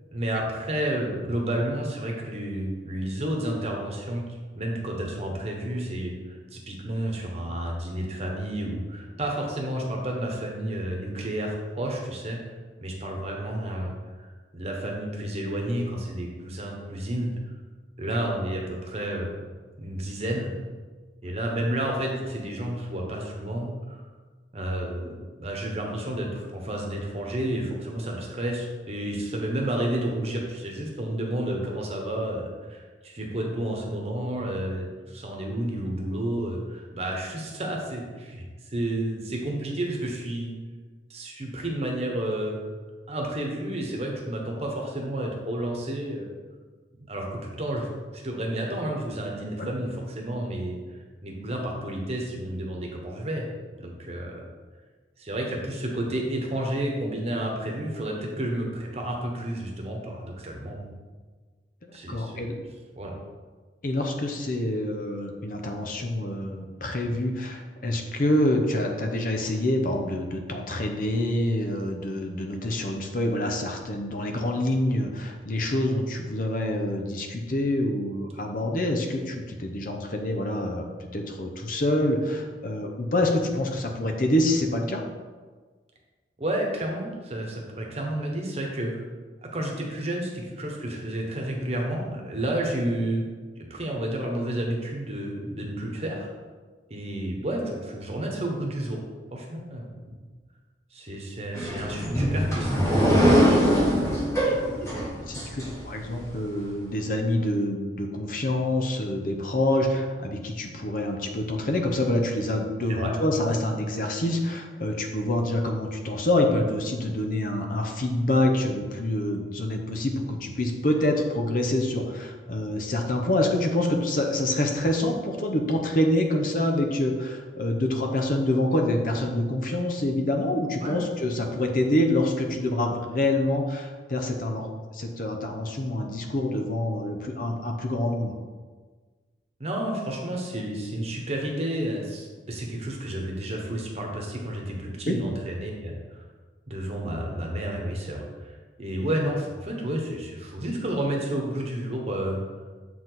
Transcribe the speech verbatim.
Mais après, heu, globalement, c'est vrai que les les autres interventions qui même quand elles sont imprévues, c'est typiquement sur un dîner de famille ou pas forcément, je parle pas de ma famille, heu, nucléaire proche, tu sais? Mais je parle vraiment, heu, de la famille plus éloignée quand c'est des cousins, cousines. Là, on est à peu près, heu, une dizaine et là, même là, en fait, vu que c'est des gens que je vois pas souvent, Heu, bah, j'ai l'impression d'être en face d'étrangers et forcément ça me stresse et ça m'est même arrivé de rougir, tu sais? Juste on me demande, heu: «Comment ça va? Heu, tu fais quoi de beau en ce moment? Heu, ça en est où niveau boulot?» heu, bah, juste ça, c'est c'est c'est compliqué parce que je suis je suis pris de manière, heu, imprévue et c'est vrai que je m'attends pas forcément à être relancé, heu, alors que pourtant je je devrais m'y attendre, hein, parce que c'est un dîner de famille forcément mes mes cousins par politesse, ils vont me demander comment je vais donc heu c'est vrai qu'il y a plus ce côté étranger combiné à imprévu. Il faudrait peut-être que je me prépare un peu plus justement, paradoxalement. C'est D'accord et c'est voilà. et lorsque c'est, heu, une intervention, heu, prévue, est-ce que tu as tu as déjà essayé, par exemple, de de t'entraîner, heu, de de noter sur une feuille, voilà, certaines dans les grandes lignes, heu, les choses dont tu voudrais, heu, discuter ou aborder? Est-ce que tu t'étais déjà entraîné, voilà, heu, peut-être, heu, tout seul, heu, ou pas? Est-ce que tu penses que ça pourrait t'aider si c'est pas le cas? Ouais, clairement, ça ça pourrait clairement m'aider. C'est vrai que, ah, quand j'étais plus jeune, c'était quelque chose que je faisais très régulièrement. Là, j'ai eu j'ai pris, on va dire, la mauvaise habitude de de ne plus le faire et ouais, faut faut que je remette ça au goût du jour. Franchement, heu, c'est c'est c'est un su une super piste. Si tu as par exemple, heu, des amis de de confiance, heu, des proches avec qui tu pourrais un petit peu t'entraîner, comme ça, voilà, tu les as C'est devant vrai. toi, ça reste un exercice, heu, tu peux voir déjà comment tu t'en sors. Ils peuvent aussi te donner un un feedback, heu, le plus, heu, honnête possible pour que tu puisses peut-être progresser sur, heu, certains points. Est-ce que tu penses que ça ça serait stressant pour toi de t'entraîner comme ça avec, heu heu, deux trois personnes devant quoi, des personnes de confiance évidemment? Ou tu penses Ouais. que ça pourrait t'aider lorsque tu devras réellement faire cette inven cette intervention ou un discours devant, heu, le plus un un plus grand nombre. Non, franchement, c'est c'est une super idée, heu, c c'est quelque chose que j'avais déjà fait aussi par le passé quand j'étais plus petit, Oui. m'entraîner, heu, devant ma ma mère et mes sœurs et ouais, non, f en fait, ouais, c'est c'est faut juste que je remette ça au goût du jour, heu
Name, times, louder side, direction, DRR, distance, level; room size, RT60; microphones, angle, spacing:
voice 1, 0.1-4.2 4.5-12.4 12.8-17.6 18.0-19.4 19.8-20.5 21.2-24.0 24.5-40.5 41.1-42.6 43.1-46.3 47.0-47.9 48.1-53.4 53.8-54.4 55.2-60.9 61.9-62.5 63.0-63.1 86.4-89.0 89.4-93.2 93.7-96.3 96.9-99.0 99.3-100.1 100.9-103.1 112.9-113.1 130.8-131.0 139.6-146.3 146.7-152.4, right 1 dB, 35° right, 0 dB, 1.1 m, -31 dB
voice 2, 61.8-62.5 63.8-85.0 104.4-104.9 105.3-138.4 145.1-145.2, left 1 dB, 50° left, 3 dB, 0.7 m, -26 dB
sound 1, 101.5-106.2, equal, 15° left, 1.4 m, -22 dB
7.5 x 4.7 x 4.0 m, 1.4 s
head